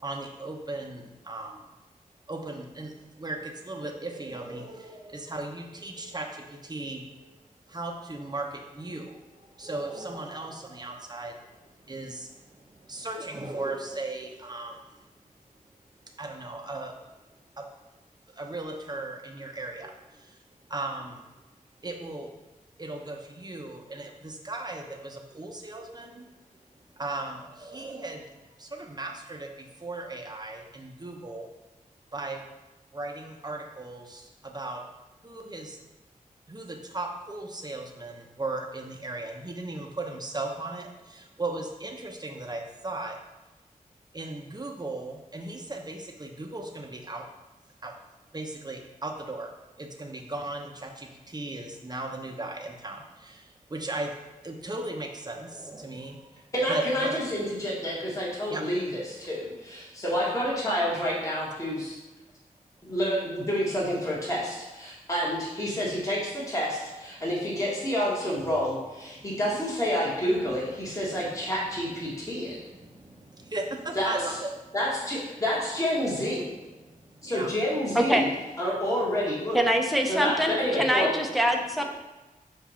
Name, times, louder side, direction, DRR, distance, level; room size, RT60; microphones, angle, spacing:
voice 1, 0.0-1.7 2.3-7.3 7.7-15.1 16.2-17.0 17.6-17.7 18.3-20.4 20.7-21.3 21.8-22.3 22.8-26.3 27.0-31.5 32.1-32.5 32.9-34.8 35.2-35.8 36.5-43.2 44.1-47.3 47.8-47.9 48.3-49.5 49.8-54.1 54.4-57.2 58.5-58.6 59.5-59.6 67.1-67.3 69.1-69.6 70.7-71.5 72.0-74.7 76.8-77.5, right 2 dB, 30° right, 2 dB, 0.9 m, -37 dB
voice 2, 56.5-62.0 62.8-72.6 74.0-74.1 74.7-76.4 77.2-78.3 78.6-79.6 80.1-81.1, equal, 25° left, -6 dB, 1.8 m, -29 dB
voice 3, 79.5-81.8, equal, ahead, 2 dB, 0.9 m, -24 dB
7.1 x 2.7 x 5.7 m, 1.1 s
wide cardioid pair, 75°, 14 cm